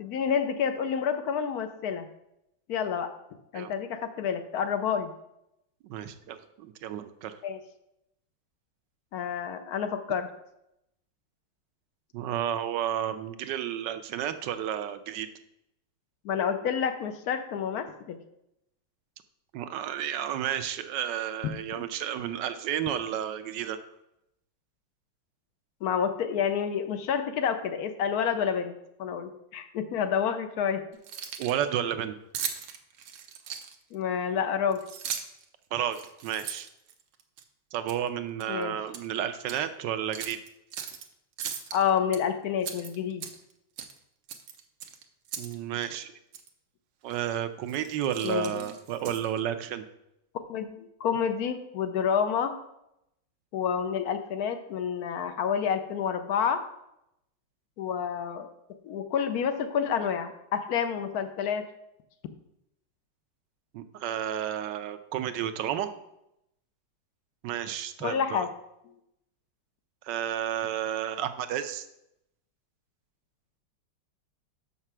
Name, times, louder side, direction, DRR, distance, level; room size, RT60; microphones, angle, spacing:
voice 1, 0.0-2.1 2.7-3.1 3.5-5.1 7.4-7.6 9.1-10.3 16.2-18.2 21.8-21.9 25.8-28.7 29.0-30.8 33.9-34.8 38.5-38.8 41.7-43.2 48.2-48.7 50.5-52.5 53.5-56.6 57.8-58.5 58.8-61.7 68.0-68.5, left 7 dB, 65° left, 9 dB, 0.9 m, -29 dB
voice 2, 5.8-7.3 12.1-15.3 19.5-23.8 31.4-32.2 35.7-36.0 36.2-36.7 37.7-40.4 45.4-46.1 47.0-49.8 63.7-65.9 67.4-68.5 70.0-71.8, right 10 dB, 70° right, 10 dB, 1.2 m, -32 dB
Keys jangling, 30.9-31.6 32.3-33.9 34.7-35.4 35.9-37.4 37.9-38.1 38.4-39.1 39.4-39.6 40.1-41.0 41.4-42.2 42.6-43.5 43.8-44.0 44.3-45.6 45.8-45.9 46.3-46.5 47.1-47.3 47.7-49.4, right 8 dB, 90° right, 1.6 m, -38 dB
6.6 x 5.6 x 6.0 m, 0.83 s
omnidirectional pair, 2.1 m